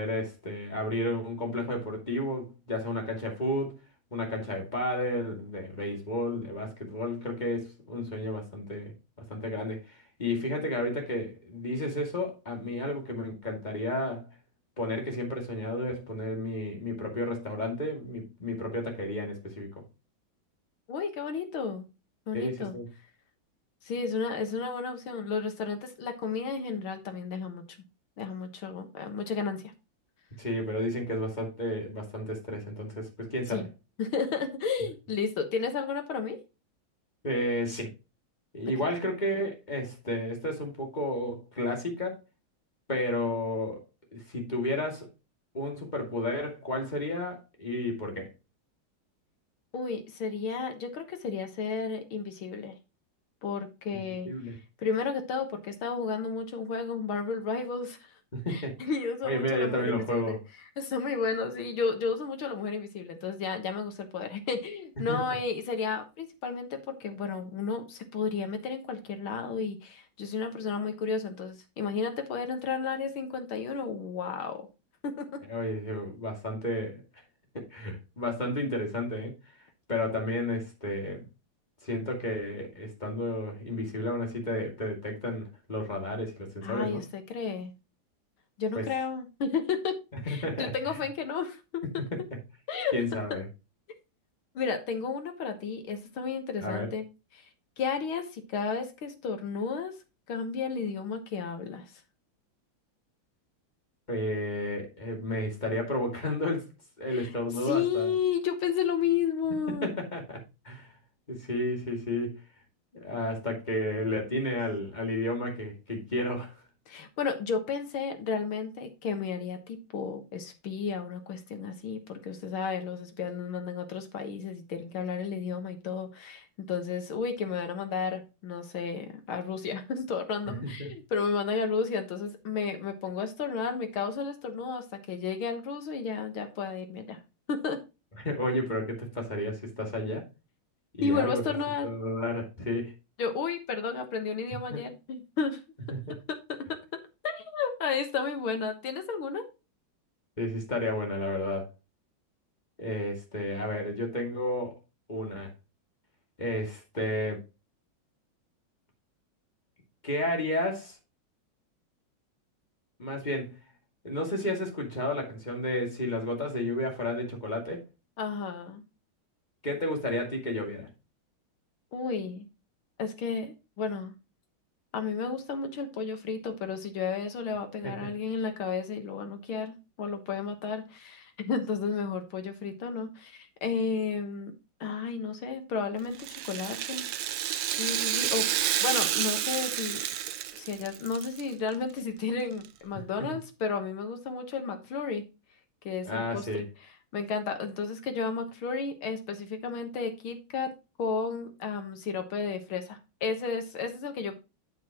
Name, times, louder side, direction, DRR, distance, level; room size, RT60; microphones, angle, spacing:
voice 1, 0.0-3.8 4.1-8.9 9.3-14.2 14.8-19.7 22.3-22.9 30.4-33.7 37.2-37.9 38.5-42.2 42.9-43.8 44.1-45.1 45.5-48.3 53.9-54.6 58.3-58.7 59.2-60.4 65.1-65.2 75.5-77.0 77.5-79.3 79.9-81.2 81.8-87.0 88.7-88.9 90.2-91.0 92.0-92.2 92.9-93.5 96.6-96.9 104.1-106.7 107.0-108.1 109.8-110.4 110.6-110.9 111.3-112.4 112.9-116.6 130.5-130.9 138.2-140.2 141.0-141.4 141.8-142.9 144.7-144.8 145.9-146.2 150.4-151.7 152.8-154.8 155.1-155.5 156.4-157.4 160.0-161.0 163.0-163.5 164.0-167.8 169.6-170.9 177.8-178.1 193.2-193.4 196.0-196.7, left 1 dB, 20° left, 1 dB, 2.5 m, -32 dB
voice 2, 20.9-21.9 22.3-22.7 23.8-27.6 28.2-29.6 33.5-33.7 34.0-36.4 49.7-52.8 53.4-54.3 54.8-58.0 58.5-60.4 60.8-74.7 75.0-75.4 86.6-87.7 88.6-89.9 90.3-91.9 92.7-93.0 94.6-97.0 97.8-99.9 100.3-101.9 107.1-107.3 107.7-109.9 116.9-137.2 137.5-137.8 141.0-141.9 143.2-145.6 146.3-146.4 147.2-149.4 168.2-168.8 171.9-172.5 173.0-174.1 174.9-184.5 184.8-187.1 187.8-190.0 190.5-195.2 195.9-196.7 197.1-200.7 201.0-204.3, left 5 dB, 85° left, 7 dB, 2.2 m, -32 dB
Rattle (instrument), 186.1-191.4 191.7-191.8 192.6-192.7, right 11 dB, 80° right, 1.5 m, -30 dB
8.1 x 8.0 x 3.0 m, 0.28 s
omnidirectional pair, 2.2 m